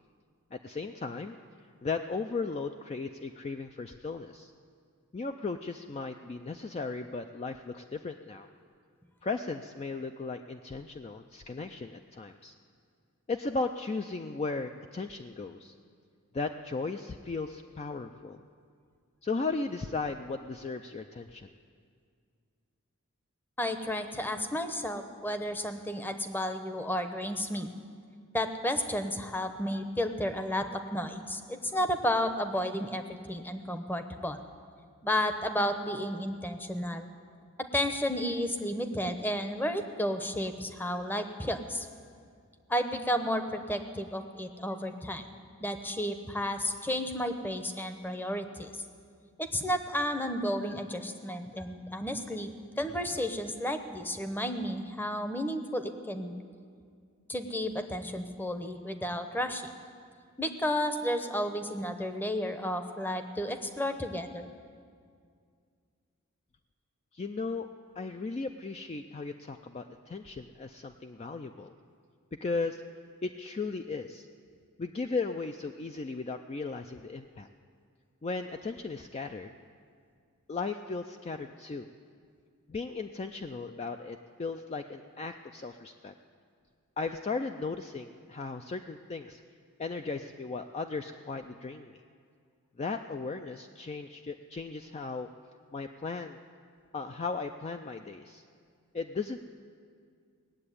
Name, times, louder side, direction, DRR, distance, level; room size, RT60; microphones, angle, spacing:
voice 1, 0.5-1.4 1.8-4.5 5.1-8.5 9.2-12.5 13.3-15.7 16.3-18.4 19.2-21.5 67.1-67.7 68.0-71.7 72.4-72.8 73.2-74.3 74.8-77.5 78.2-79.6 80.5-81.9 82.7-86.1 87.0-89.4 89.8-92.0 92.8-95.3 95.7-96.4 96.9-98.4 98.9-99.4, left 4 dB, 30° left, 6 dB, 0.4 m, -36 dB
voice 2, 23.6-27.7 28.3-34.4 35.0-37.1 37.7-41.9 42.7-45.3 45.6-48.7 49.4-56.4 57.3-59.7 60.4-64.5, equal, 10° left, 7 dB, 0.8 m, -32 dB
18.5 x 7.7 x 9.8 m, 2.2 s
head